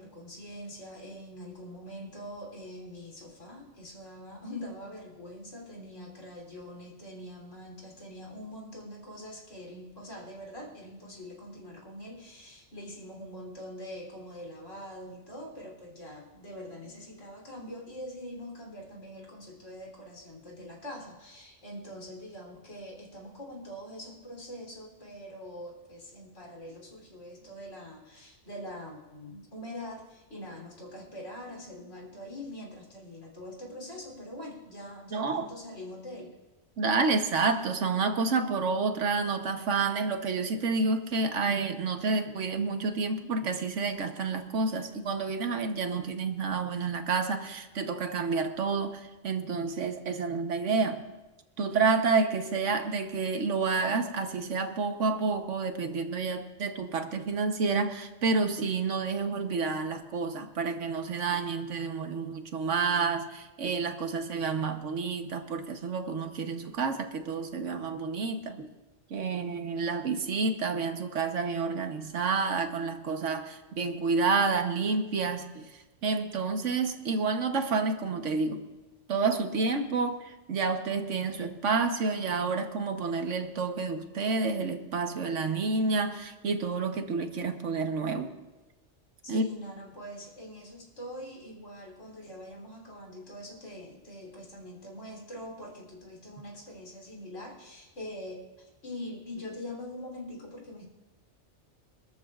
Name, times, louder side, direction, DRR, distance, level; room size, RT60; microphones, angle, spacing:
voice 1, 0.0-36.4 89.2-100.9, left 1 dB, 85° left, -1 dB, 3.9 m, -43 dB
voice 2, 35.1-35.5 36.8-51.0 51.6-68.7 69.1-78.6 79.1-88.3 89.3-89.5, right 4 dB, 80° right, 6 dB, 1.4 m, -29 dB
24.5 x 13.5 x 2.5 m, 1.1 s
omnidirectional pair, 1.2 m